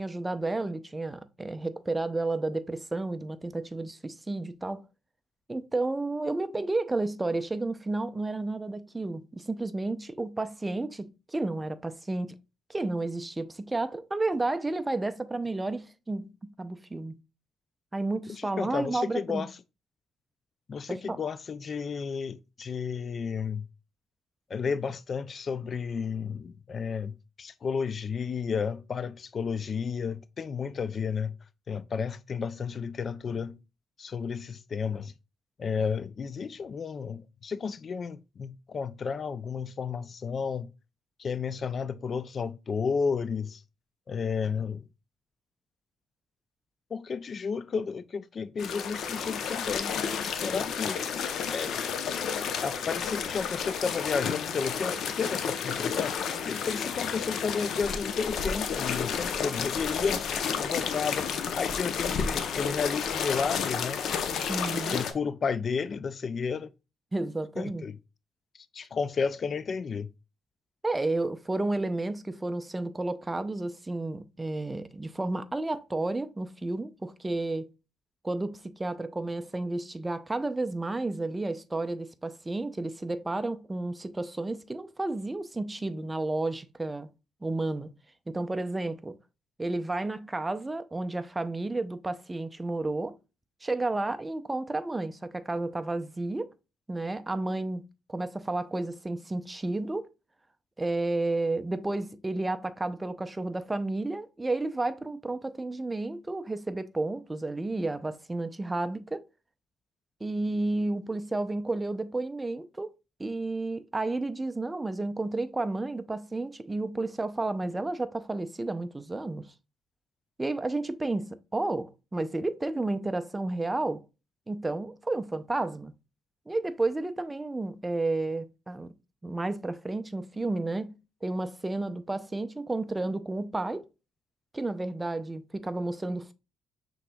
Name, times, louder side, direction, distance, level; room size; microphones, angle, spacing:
voice 1, 0.0-4.8 5.5-12.4 12.7-17.2 17.9-19.5 20.9-21.2 64.5-65.0 67.1-67.9 70.8-77.7 78.2-87.1 87.4-87.9 88.3-89.2 89.6-93.2 93.6-96.5 96.9-100.1 100.8-109.3 110.2-112.9 113.2-119.5 120.4-124.0 124.5-125.9 126.5-128.9 129.2-133.9 134.5-136.3, right 2 dB, 15° right, 0.5 m, -31 dB
voice 2, 18.3-19.5 20.7-23.6 24.5-31.3 31.7-33.6 34.0-35.1 35.6-40.7 41.2-43.6 44.1-44.8 46.9-49.9 50.3-51.0 51.4-51.8 52.6-56.1 56.4-64.0 64.9-66.7 67.6-68.0 68.5-70.1, left 5 dB, 45° left, 0.3 m, -32 dB
sound 1, 48.6-65.1, left 7 dB, 70° left, 0.7 m, -31 dB
5.9 x 3.8 x 2.3 m
cardioid pair, 90°, 0 cm